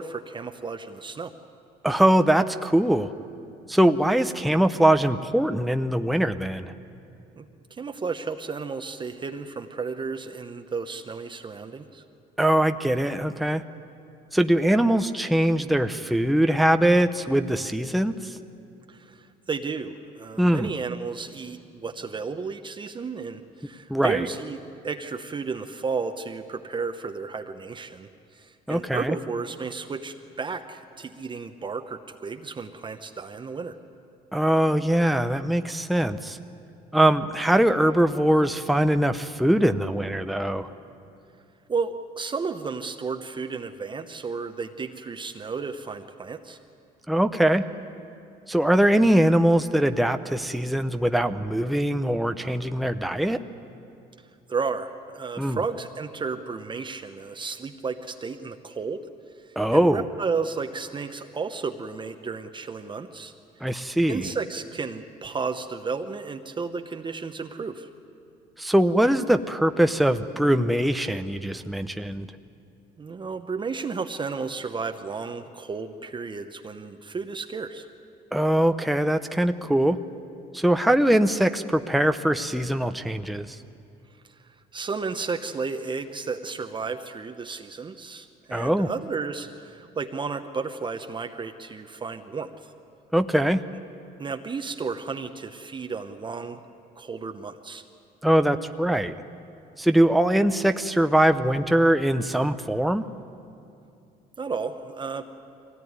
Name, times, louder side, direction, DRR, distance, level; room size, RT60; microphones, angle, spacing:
voice 1, 0.0-1.3 7.4-12.0 18.9-24.6 24.8-33.8 41.7-46.6 54.5-59.0 59.4-63.3 64.1-67.9 73.0-77.9 84.3-92.7 94.2-96.6 97.0-97.8 104.4-105.2, right 4 dB, 30° right, 6 dB, 0.9 m, -33 dB
voice 2, 1.8-3.1 3.7-6.7 12.4-13.6 14.3-18.4 20.4-20.7 23.9-24.2 28.7-29.1 34.3-36.4 36.9-40.7 47.1-47.6 48.5-53.4 55.4-55.6 59.6-60.0 63.6-64.3 68.6-72.3 78.3-80.0 80.5-83.6 88.5-88.9 93.1-93.6 98.2-99.1 99.8-103.0, right 1 dB, ahead, 7 dB, 0.7 m, -22 dB
22.5 x 17.0 x 9.5 m, 2.6 s
cardioid pair, 110°, 17 cm